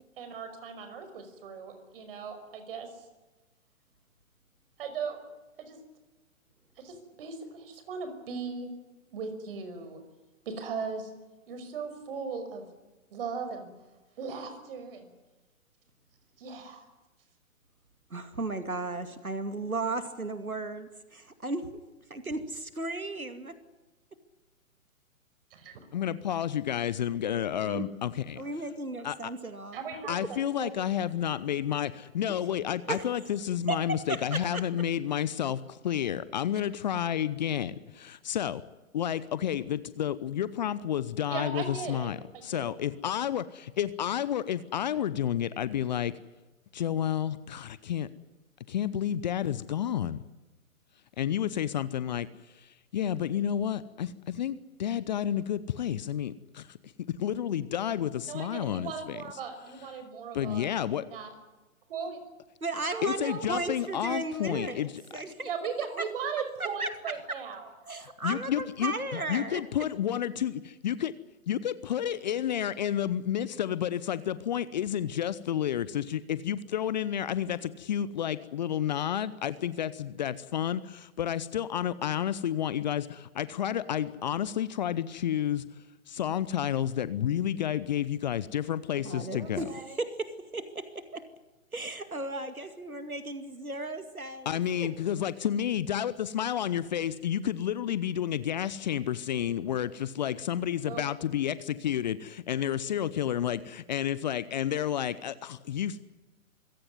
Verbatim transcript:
and our time on earth was through, you know, I guess, I don't, I just, I just basically, I just want to be with you because you're so full of love and laughter and yeah. Oh my gosh, I am lost in the words and I can scream. I'm going to pause you guys and I'm going to, um, okay. Are we making no sense I, at all? I feel like I have not made my, no, wait, I, I feel like this is my mistake. I haven't made myself clear. I'm going to try again. So, like, okay, the, the, your prompt was die yeah, with I a did. smile. So if I were, if I were, if I were doing it, I'd be like, Joelle, God, I can't, I can't believe Dad is gone. And you would say something like, yeah, but you know what? I, I think Dad died in a good place. I mean, he literally died with a no, smile on his face. A, but yeah, what? But I it's a jumping off point. It's, yeah, we, get, we wanted points right now. You, I'm you, you, you could put one or two. You could. You could put it in there in the midst of it, but it's like the point isn't just the lyrics. It's just, if you throw it in there, I think that's a cute like little nod. I think that's that's fun. But I still, I honestly want you guys. I try to. I honestly tried to choose song titles that really gave you guys different places to go. Oh, I guess we were making zero sense. I mean, because like to me, Die with a Smile on Your Face, you could literally be doing a gas chamber scene where it's just like somebody's about to be executed and they're a serial killer and like, and it's like, and they're like, uh, you,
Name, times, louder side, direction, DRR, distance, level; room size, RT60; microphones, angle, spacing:
voice 1, 0.0-2.9 4.8-5.2 5.6-5.8 6.8-8.7 9.1-10.0 10.5-11.1 11.5-12.6 13.1-13.7 14.2-15.1 16.4-16.8 25.5-25.8 29.7-30.2 30.6-30.7 41.3-42.1 42.3-42.8 58.2-60.7 61.0-61.3 61.9-62.2 62.9-63.4 65.4-67.7 89.4-90.0 100.9-101.0, right 5 dB, 40° right, 8 dB, 5.6 m, -38 dB
voice 2, 18.1-21.8 22.1-23.6 27.7-27.9 28.4-29.8 30.2-30.3 32.9-33.2 33.7-33.8 34.1-34.6 62.6-65.5 66.6-66.9 67.9-69.6 89.0-91.2 91.7-94.9, right 2 dB, 90° right, 10 dB, 2.4 m, -35 dB
voice 3, 25.9-28.4 29.0-29.3 30.1-38.6 38.9-46.1 46.7-48.1 48.7-50.2 51.2-52.3 52.6-56.9 57.2-59.2 60.3-61.1 63.0-64.9 68.2-71.1 71.5-85.6 86.1-89.6 94.5-106.0, left 10 dB, 30° left, 17 dB, 0.8 m, -30 dB
25.0 x 17.0 x 9.6 m, 1.1 s
figure-of-eight pair, 130°, 42 cm